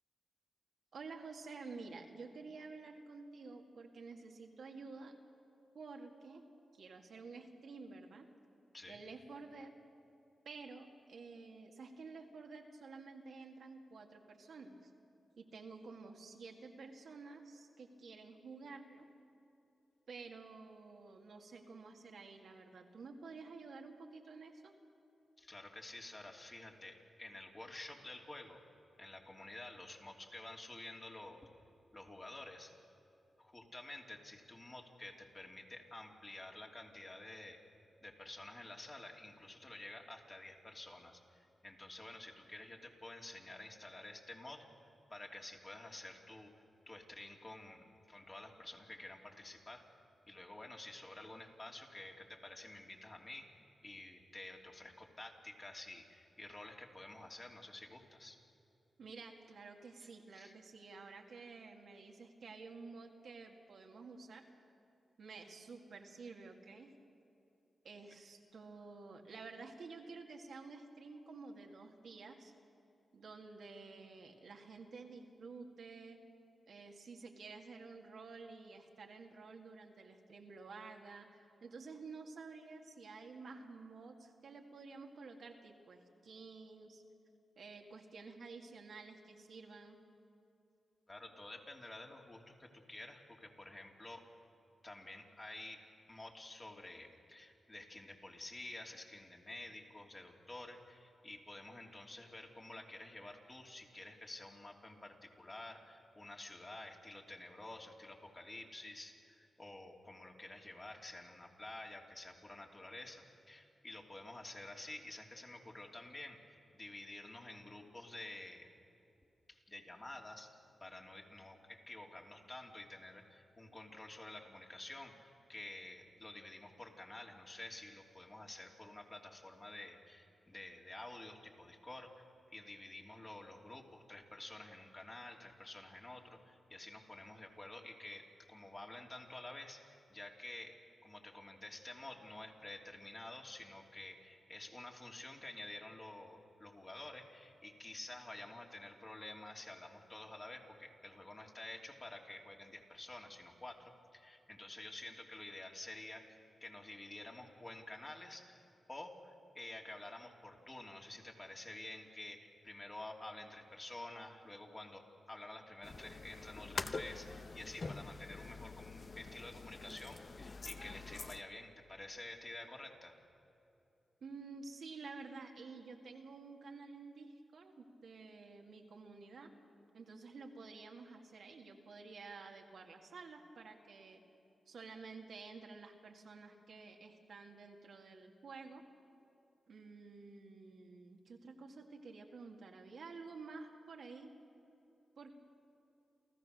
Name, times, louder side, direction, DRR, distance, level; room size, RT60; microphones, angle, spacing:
voice 1, 0.9-5.1 5.7-6.4 6.7-8.3 8.9-9.7 10.5-14.9 15.4-19.1 20.1-24.7 59.0-64.4 65.2-66.9 67.8-72.5 73.1-76.2 76.7-87.0 87.6-90.0 174.2-179.5 179.9-184.2 184.7-188.8 189.7-194.3 195.2-195.3, right 4 dB, 75° right, 2 dB, 2.0 m, -51 dB
voice 2, 25.4-28.6 29.0-31.4 31.9-32.7 33.4-37.6 38.0-46.5 46.9-49.8 50.3-53.5 53.8-58.4 60.0-60.5 91.1-94.2 94.8-118.7 119.5-120.5 120.8-132.2 132.5-140.8 141.0-173.1, left 2 dB, 35° left, 0 dB, 3.1 m, -50 dB
sound 1, 165.8-171.4, left 3 dB, 50° left, 0.9 m, -46 dB
29.0 x 14.5 x 6.7 m, 2.8 s
supercardioid pair, 45°, 0 cm